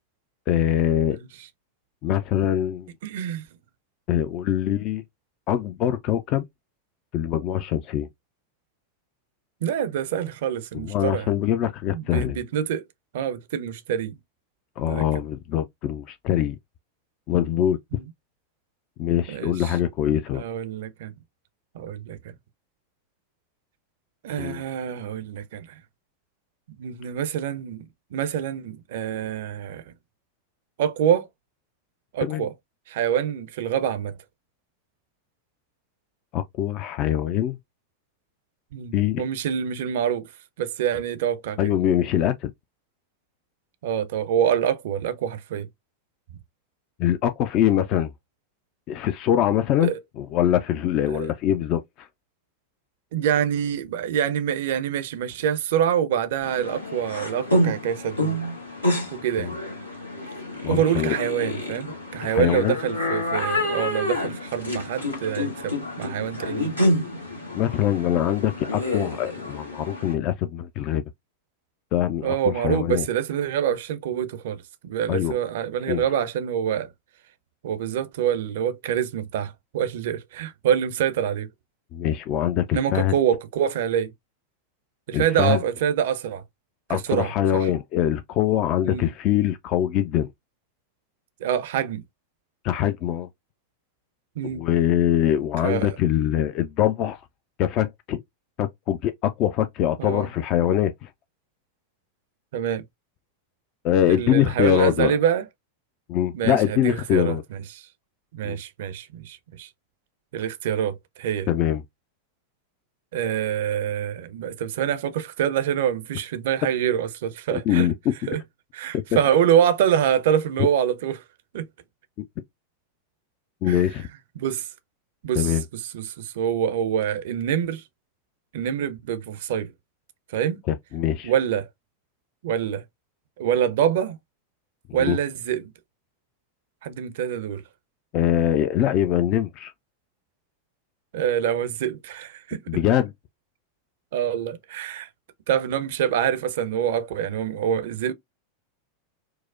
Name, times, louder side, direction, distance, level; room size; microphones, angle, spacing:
voice 1, 0.5-1.2 2.0-2.9 4.1-5.0 5.5-6.4 7.1-8.1 10.7-12.4 14.8-16.6 17.3-17.8 19.0-20.4 24.4-24.6 32.2-32.5 36.3-37.6 38.9-39.2 41.6-42.5 47.0-48.1 48.9-49.9 50.2-52.1 59.4-59.6 60.6-61.2 62.3-62.8 67.5-71.0 71.9-73.1 75.1-75.4 75.9-76.0 81.9-83.1 85.1-85.6 86.9-90.3 92.6-93.3 94.4-97.2 97.6-98.2 98.6-101.1 103.8-105.1 106.1-107.4 108.4-108.6 111.5-111.8 117.7-117.9 118.9-119.0 123.6-124.1 125.4-125.6 130.7-131.3 134.9-135.2 138.1-139.7 142.7-143.1, left 11 dB, 40° left, 0.4 m, -23 dB
voice 2, 3.0-3.5 9.6-11.4 11.9-12.8 13.1-14.2 14.9-15.1 17.9-18.0 19.3-19.8 20.3-21.1 21.7-22.2 24.2-25.8 26.8-29.9 30.8-31.3 32.1-32.5 32.9-34.2 38.7-40.3 40.6-41.6 43.8-45.7 49.8-50.0 51.1-51.3 53.1-58.4 59.1-59.5 60.7-66.8 72.2-76.9 77.6-81.5 82.7-84.1 85.1-86.4 86.9-87.7 88.8-89.1 91.4-92.0 94.4-94.7 95.6-96.0 100.0-100.3 102.5-102.8 104.1-105.4 106.3-107.9 108.3-109.7 110.3-111.5 113.1-117.9 118.3-118.4 118.7-121.2 121.5-121.7 123.7-123.8 124.4-124.7 125.2-127.8 128.5-129.7 130.3-130.6 131.2-131.7 132.4-132.8 133.4-134.2 134.9-135.7 136.8-137.6 141.1-142.6 144.1-145.1 145.5-148.1, right 9 dB, 55° right, 0.5 m, -26 dB
sound 1, 56.4-70.1, left 1 dB, 85° left, 1.5 m, -28 dB
4.6 x 2.0 x 2.4 m
figure-of-eight pair, 90°, 0 cm